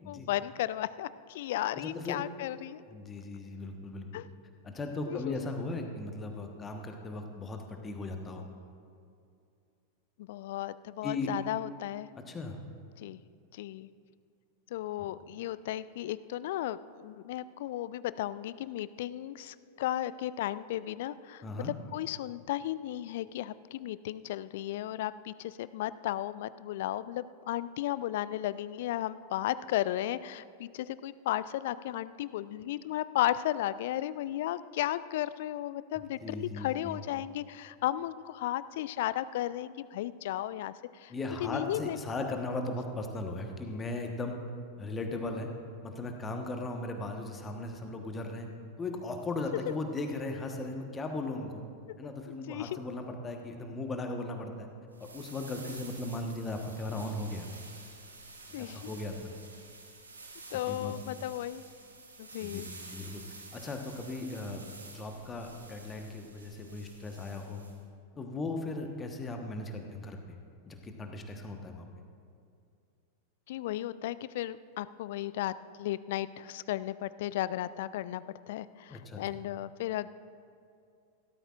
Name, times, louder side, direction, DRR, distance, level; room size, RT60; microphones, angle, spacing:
voice 1, 0.1-2.8 4.1-4.3 5.1-5.3 10.2-12.1 13.0-13.2 13.5-13.9 14.7-41.1 41.4-42.0 52.3-52.8 55.7-55.8 58.5-58.9 60.5-61.6 62.2-62.7 73.5-80.1, left 13 dB, 55° left, 17 dB, 0.3 m, -35 dB
voice 2, 1.7-2.2 2.9-4.1 4.6-8.4 11.0-11.3 12.3-12.6 21.4-21.7 36.2-37.0 41.1-44.4 44.8-45.5 45.8-48.5 48.8-51.6 52.0-54.7 55.0-57.5 58.6-59.3 60.7-60.9 62.4-62.6 62.9-63.2 63.5-64.6 64.9-67.6 68.2-70.2 70.6-71.8 78.9-79.2, left 2 dB, 20° left, 4 dB, 1.3 m, -37 dB
sound 1, 54.9-67.8, right 3 dB, 75° right, 1.4 m, -50 dB
16.5 x 13.0 x 2.5 m, 2.4 s
figure-of-eight pair, 90°, 0 cm